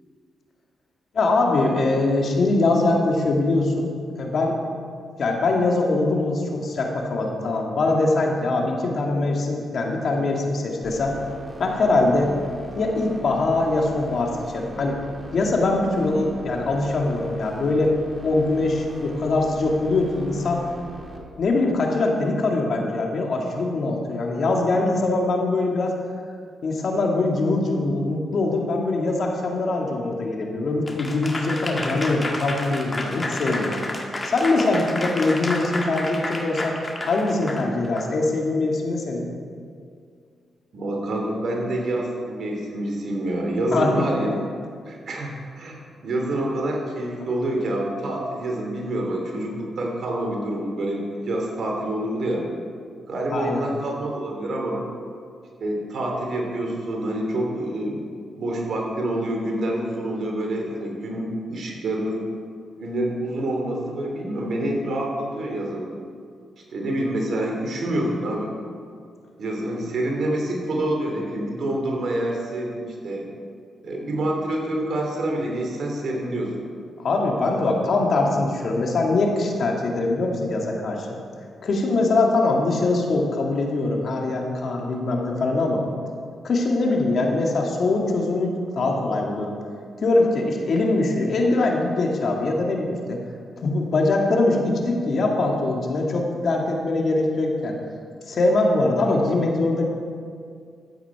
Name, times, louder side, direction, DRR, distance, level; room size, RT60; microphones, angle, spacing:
voice 1, 1.1-3.9 4.2-4.6 5.2-11.1 11.6-12.3 12.8-15.0 15.3-18.0 18.2-20.6 21.4-25.9 26.6-33.8 34.2-36.8 37.1-39.3 43.7-44.0 53.3-53.7 77.0-81.2 81.6-85.8 86.4-89.6 90.0-93.2 93.6-97.8 98.3-99.9, left 2 dB, 65° left, 1 dB, 1.9 m, -22 dB
sound 1, 10.8-21.2, right 2 dB, 25° right, 2.3 m, -40 dB
Applause / Crowd, 30.9-38.1, left 2 dB, 30° left, 1.7 m, -30 dB
voice 2, 40.7-44.3 44.9-52.4 53.1-54.8 55.6-58.1 58.4-62.2 62.8-65.9 66.7-68.5 69.4-73.2 73.8-76.7, right 1 dB, 65° right, 0 dB, 2.7 m, -27 dB
13.0 x 8.3 x 4.7 m, 2.2 s
supercardioid pair, 50°, 0 cm